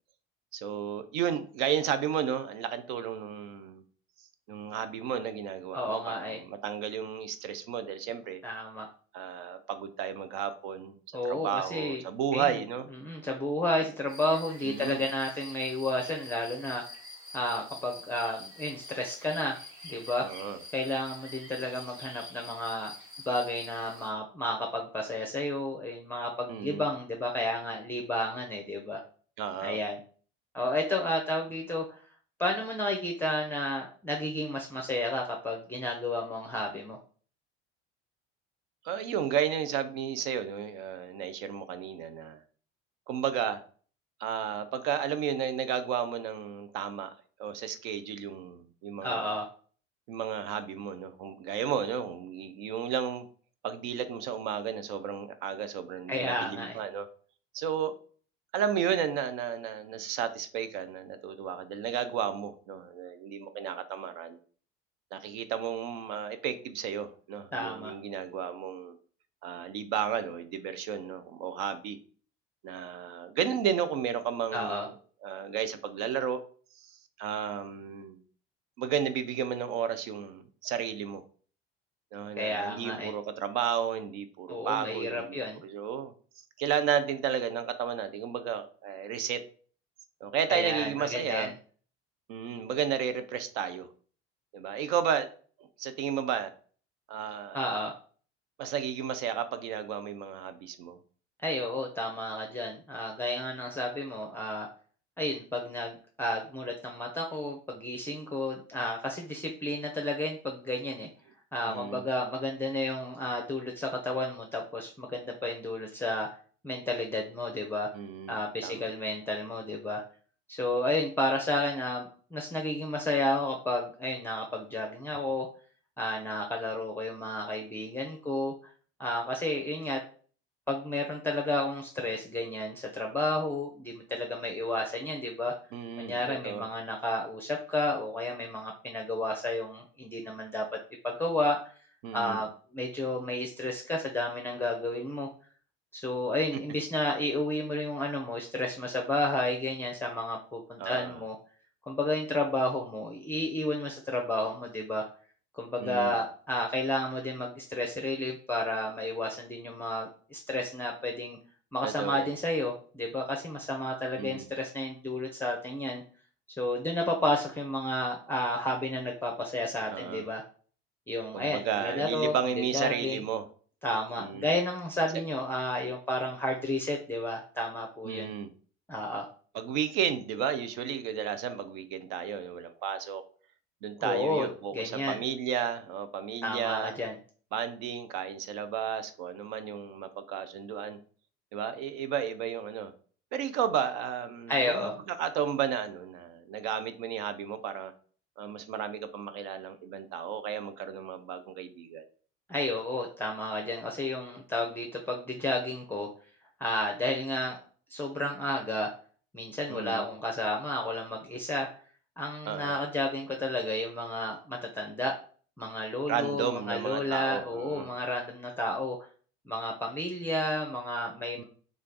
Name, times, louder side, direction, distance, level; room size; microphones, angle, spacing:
voice 1, 0.5-3.8 4.5-8.4 9.1-11.0 11.3-12.9 14.6-15.0 20.2-20.6 26.5-26.8 29.4-29.8 38.8-42.4 43.1-43.6 44.2-47.1 47.4-49.3 50.1-53.2 53.6-57.1 57.5-58.0 58.5-64.4 65.1-69.0 69.4-72.0 72.6-74.9 75.2-76.4 76.8-76.9 77.2-78.2 78.8-81.2 82.1-86.1 86.6-89.4 90.2-91.5 92.3-93.9 94.5-95.3 95.6-96.5 97.1-97.7 98.6-101.0 111.7-112.0 117.9-118.4 118.6-118.9 135.7-136.6 142.0-142.4 150.8-151.2 155.8-156.2 161.8-162.3 164.2-164.5 169.9-170.2 171.3-173.4 174.2-174.5 178.0-178.5 179.5-183.2 183.8-187.0 187.5-191.0 191.5-192.9 193.3-197.9 198.4-202.0 209.7-210.0 212.5-212.8 216.1-217.9 221.4-221.5, right 9 dB, 60° right, 0.5 m, -33 dB
voice 2, 5.7-6.4 8.4-8.9 11.1-12.0 12.3-12.5 13.0-16.8 17.3-19.6 19.8-20.3 20.7-22.9 23.3-29.0 29.6-30.0 30.5-32.0 32.4-37.0 49.0-49.5 56.1-56.8 67.5-67.9 74.5-74.9 82.4-83.1 84.5-85.6 90.5-91.5 97.5-97.9 101.4-104.7 105.2-111.1 111.5-116.4 116.6-117.9 118.3-120.0 120.5-125.5 126.0-128.5 129.0-130.0 130.7-135.5 136.0-140.8 141.0-141.6 142.1-145.3 145.9-151.4 151.9-155.1 155.5-161.4 161.7-166.0 166.6-170.4 171.1-173.2 173.8-178.3 178.9-179.3 184.0-184.5 184.7-185.2 186.4-187.2 194.5-195.0 202.5-206.1 206.6-207.6 207.9-208.9 209.3-211.7 212.2-215.2 215.6-219.0 219.5-221.4, left 1 dB, 5° left, 0.6 m, -32 dB
sound 1, 14.1-24.1, left 2 dB, 85° right, 1.3 m, -46 dB
3.2 x 2.4 x 3.8 m
figure-of-eight pair, 65°, 32 cm